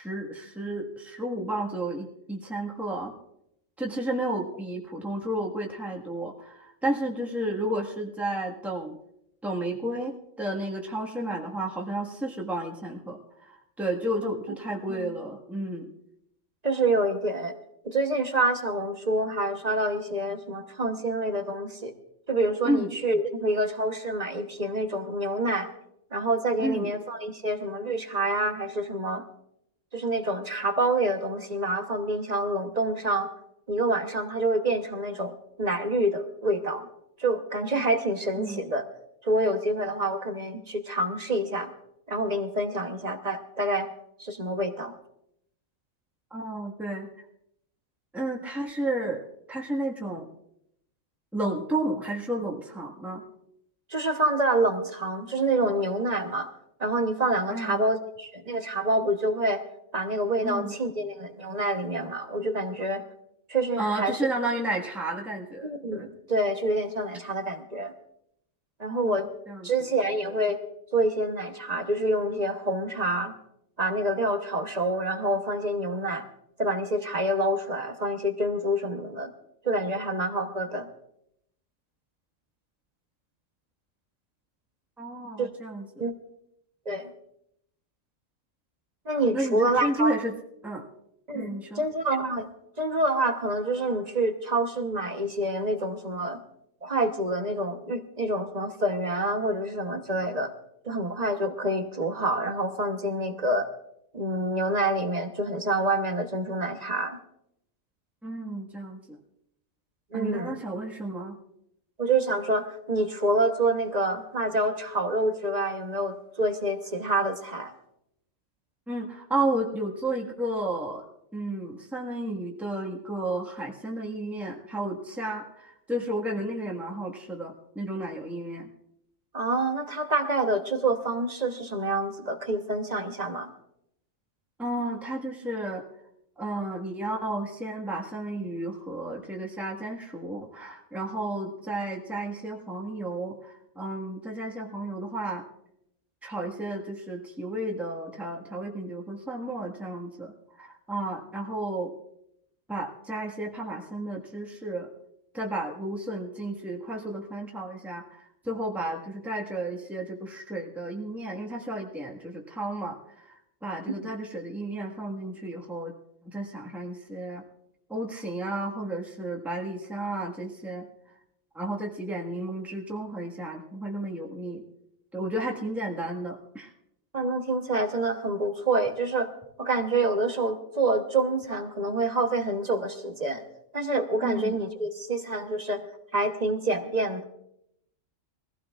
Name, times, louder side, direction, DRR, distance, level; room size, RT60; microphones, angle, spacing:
voice 1, 0.0-3.1 3.8-9.0 9.4-15.9 22.6-22.9 26.6-26.9 38.3-38.6 46.3-47.1 48.1-50.3 51.3-53.2 57.5-57.8 60.4-60.7 63.8-66.0 68.9-69.1 69.5-69.9 85.0-86.1 89.3-90.3 90.6-90.8 91.3-91.8 108.2-109.2 110.1-111.4 118.9-121.0 121.3-128.7 134.6-135.8 136.4-145.4 146.2-150.3 150.6-151.9 152.7-154.9 155.3-165.9 166.2-167.4 167.9-170.9 171.5-174.6 175.1-176.7 184.2-184.5, right 1 dB, ahead, -1 dB, 1.5 m, -32 dB
voice 2, 16.6-17.5 17.8-21.9 22.3-25.7 26.1-29.2 29.9-33.3 33.7-35.3 35.6-36.9 37.2-38.8 39.2-41.7 42.1-43.9 44.2-44.9 53.9-56.5 56.8-59.6 59.9-63.0 63.5-64.2 65.6-67.9 68.8-69.3 69.6-70.6 70.9-73.3 73.8-76.2 76.6-79.3 79.6-80.9 85.4-85.5 86.0-86.1 86.9-87.1 89.1-90.2 91.3-92.5 92.8-96.4 96.8-100.5 100.8-103.7 104.1-107.2 110.1-110.6 112.0-117.7 129.3-133.5 177.1-179.3 179.6-183.4 183.7-185.8 186.1-187.2, right 1 dB, 35° right, 6 dB, 1.1 m, -27 dB
23.0 x 15.5 x 2.4 m, 0.76 s
omnidirectional pair, 1.3 m